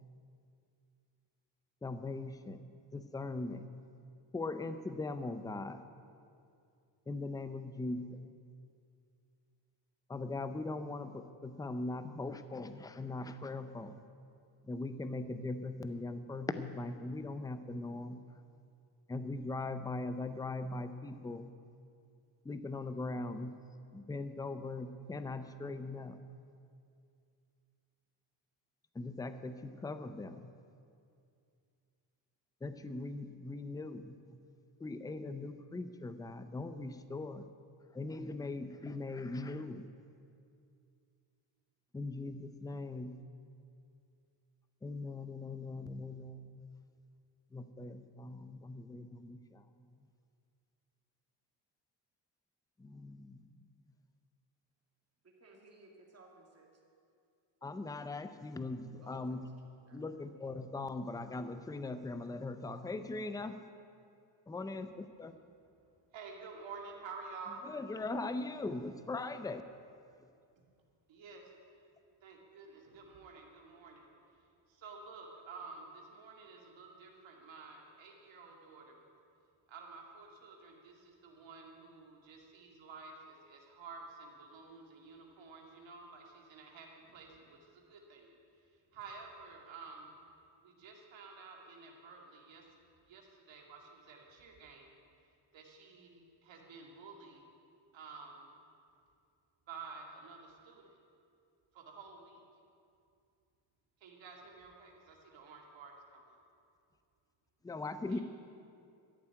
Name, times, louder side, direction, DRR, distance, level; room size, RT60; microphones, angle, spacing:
voice 1, 1.8-2.6 2.9-3.7 4.3-5.8 7.1-8.2 10.1-14.0 14.7-18.2 19.1-21.5 22.4-23.6 23.9-26.2 29.0-30.5 32.6-34.4 34.8-37.5 37.9-39.8 41.9-43.2 44.8-46.6 47.5-49.6 52.8-53.4 57.6-59.4 59.9-63.6 64.5-65.3 67.6-69.6 107.6-108.2, left 2 dB, 10° left, 10 dB, 0.5 m, -40 dB
voice 2, 55.2-56.7 59.0-59.2 59.9-60.0, right 3 dB, 35° right, 0 dB, 2.2 m, -59 dB
voice 3, 66.1-67.6 70.6-70.7 71.1-71.5 72.2-74.1 74.3-79.1 79.7-88.3 88.6-90.1 90.6-92.6 93.1-95.0 95.5-97.5 97.9-98.6 99.7-101.0 101.7-102.4 104.0-106.4 108.1-108.2, right 4 dB, 75° right, 0 dB, 2.4 m, -51 dB
13.5 x 7.3 x 9.0 m, 2.4 s
cardioid pair, 130°, 46 cm